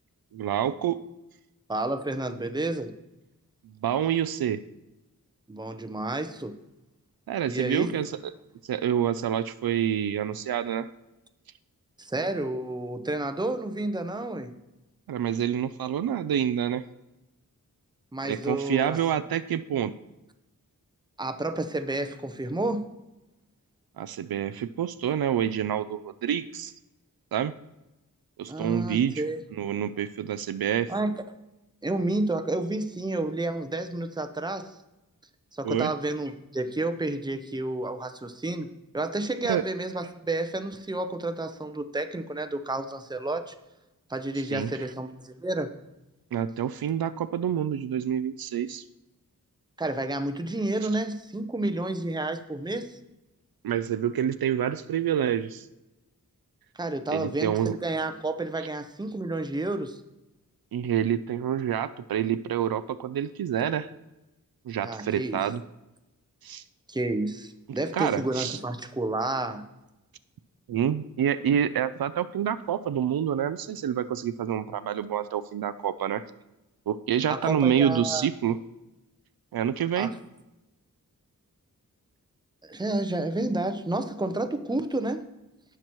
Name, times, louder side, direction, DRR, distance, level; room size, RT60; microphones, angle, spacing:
voice 1, 0.3-1.0 3.6-4.6 7.3-8.1 8.6-10.9 15.1-16.8 18.2-19.9 24.0-26.7 27.3-27.5 28.4-29.2 29.5-30.9 35.6-35.9 39.4-39.6 44.5-44.7 46.3-48.8 53.6-55.7 57.1-57.8 60.7-63.9 64.6-65.6 66.4-66.6 67.7-68.6 70.7-76.2 76.9-78.6 79.5-80.1, right 9 dB, 85° right, 12 dB, 0.5 m, -27 dB
voice 2, 1.7-2.9 5.5-6.6 7.5-7.9 12.0-14.5 18.1-19.0 21.2-22.8 28.5-29.4 30.9-31.1 31.8-34.7 35.5-38.7 38.9-43.5 44.1-45.7 49.8-53.0 56.7-60.0 64.8-65.4 66.9-69.6 77.3-78.3 80.0-80.1 82.6-85.3, right 2 dB, 10° right, 8 dB, 0.7 m, -30 dB
17.0 x 6.0 x 3.1 m, 0.96 s
wide cardioid pair, 90°, 35 cm